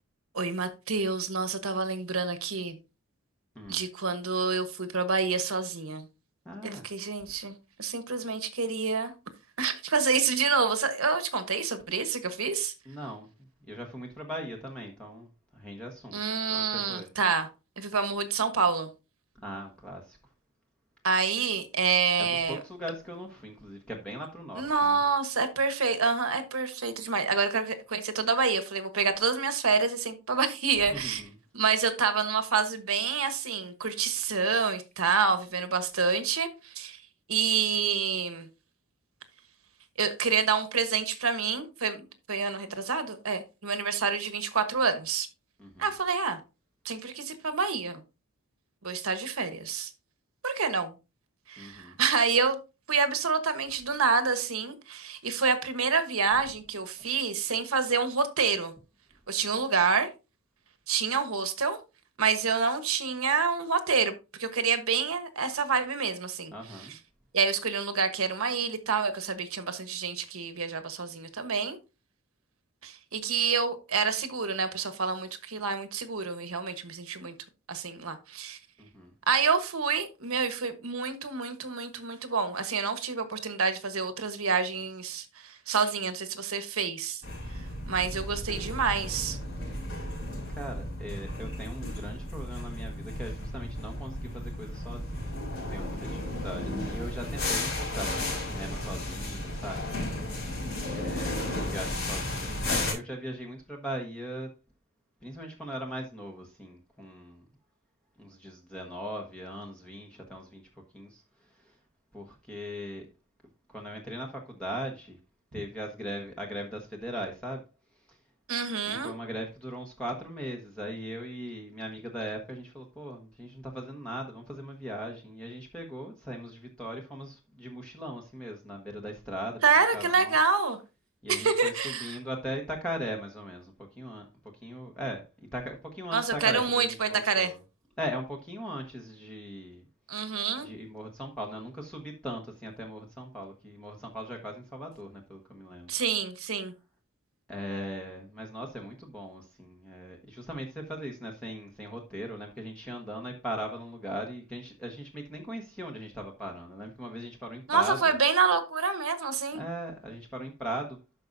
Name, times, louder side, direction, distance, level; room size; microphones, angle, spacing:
voice 1, 0.3-2.8 3.7-6.1 6.6-9.1 9.6-12.7 16.1-17.5 17.8-18.9 21.0-22.6 24.5-31.2 31.5-37.0 37.3-38.5 40.0-45.3 45.8-46.4 46.8-48.0 48.8-49.9 50.4-50.9 51.5-52.6 52.9-58.7 59.3-60.1 60.9-61.8 62.2-64.1 64.4-67.0 67.3-71.8 72.8-77.3 77.7-78.6 79.3-87.2 87.9-89.4 118.5-119.1 129.6-130.8 131.3-132.2 136.1-137.5 140.1-140.7 145.9-146.7 157.7-159.6, right 5 dB, 85° right, 1.3 m, -27 dB
voice 2, 6.4-6.8 12.8-13.3 13.7-15.3 15.5-16.2 16.5-17.1 19.4-20.2 22.2-25.0 30.9-31.3 45.6-45.9 51.6-52.0 66.5-66.9 78.8-79.1 90.6-95.3 95.5-99.9 100.9-104.5 105.2-107.4 108.2-110.6 110.9-111.2 112.1-113.1 113.7-115.2 115.5-117.6 118.9-129.6 129.9-130.3 131.2-134.3 134.6-135.2 135.5-137.6 138.0-139.8 140.6-145.9 147.5-158.1 159.5-161.0, equal, 5° left, 1.3 m, -39 dB
sound 1, 87.2-102.9, left 1 dB, 60° left, 5.5 m, -34 dB
12.5 x 5.3 x 2.7 m
head